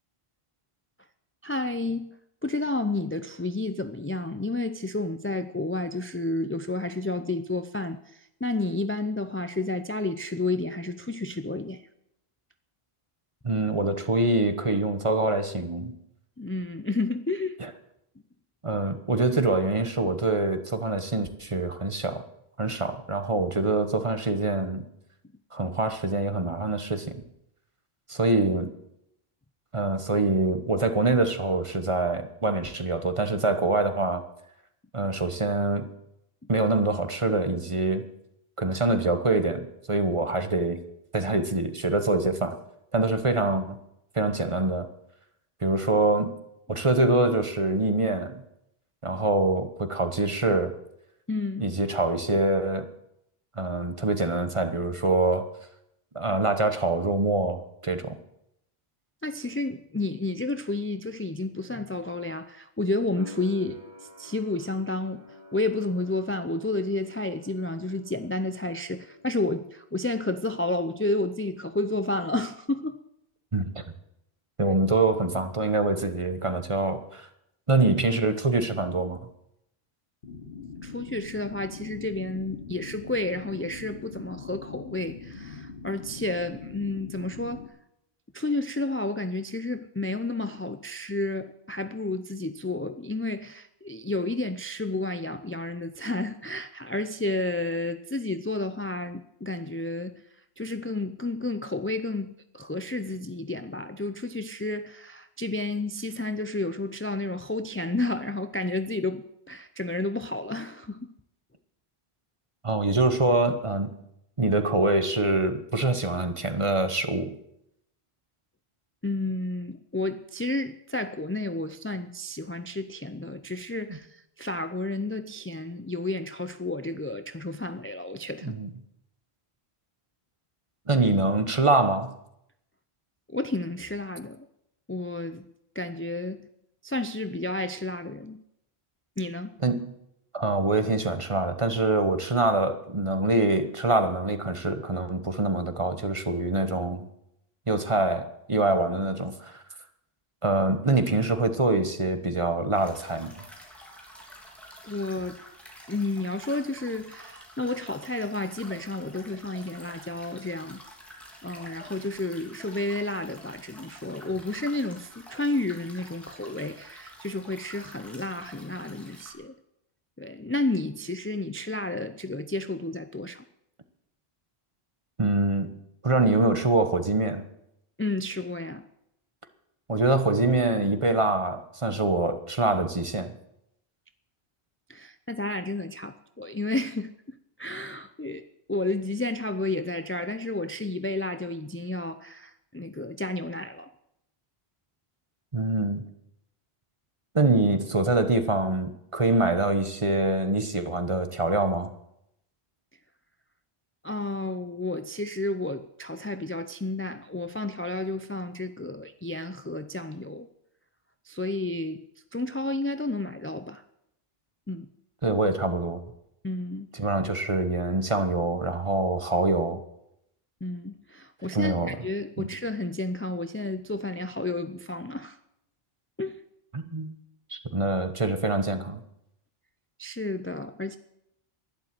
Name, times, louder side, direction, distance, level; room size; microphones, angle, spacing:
voice 1, 1.4-2.2 2.4-11.9 16.4-17.6 51.3-51.7 59.2-65.3 65.5-73.0 80.8-87.6 88.3-100.2 100.6-111.1 119.0-128.5 133.3-134.5 134.9-135.4 135.7-136.5 136.8-138.4 139.2-139.5 154.8-155.4 155.9-160.8 161.4-169.5 170.2-173.4 178.0-178.8 184.9-193.9 204.0-210.5 211.3-212.0 212.3-213.8 214.7-214.9 216.4-216.9 220.6-225.4 226.2-226.4 230.0-231.0, left 2 dB, 15° left, 0.4 m, -31 dB
voice 2, 13.4-15.9 17.6-17.7 18.6-22.2 22.6-24.8 25.5-27.2 28.1-28.7 29.7-34.2 34.9-35.9 36.5-38.0 38.6-40.8 41.1-42.6 42.9-43.8 44.1-44.9 45.6-46.3 46.7-48.4 49.0-50.7 51.6-52.9 53.6-55.4 56.1-58.1 73.5-73.8 74.6-77.3 77.7-79.2 112.6-113.9 114.4-117.3 128.4-128.7 130.9-132.1 139.6-139.9 140.3-147.1 147.7-149.6 150.4-153.3 175.2-175.8 176.0-177.4 179.9-183.3 195.5-196.0 197.3-201.9 215.2-216.0 216.9-219.8 221.5-222.0 222.4-222.5 226.7-227.1 227.5-229.0, right 2 dB, 30° right, 1.1 m, -25 dB
sound 1, 63.2-70.0 70.2-71.1, left 2 dB, 50° right, 3.0 m, -50 dB
sound 2, 80.2-87.7, left 5 dB, 55° left, 1.2 m, -42 dB
sound 3, 152.7-169.3, equal, ahead, 3.2 m, -49 dB
12.0 x 11.5 x 7.6 m
omnidirectional pair, 1.0 m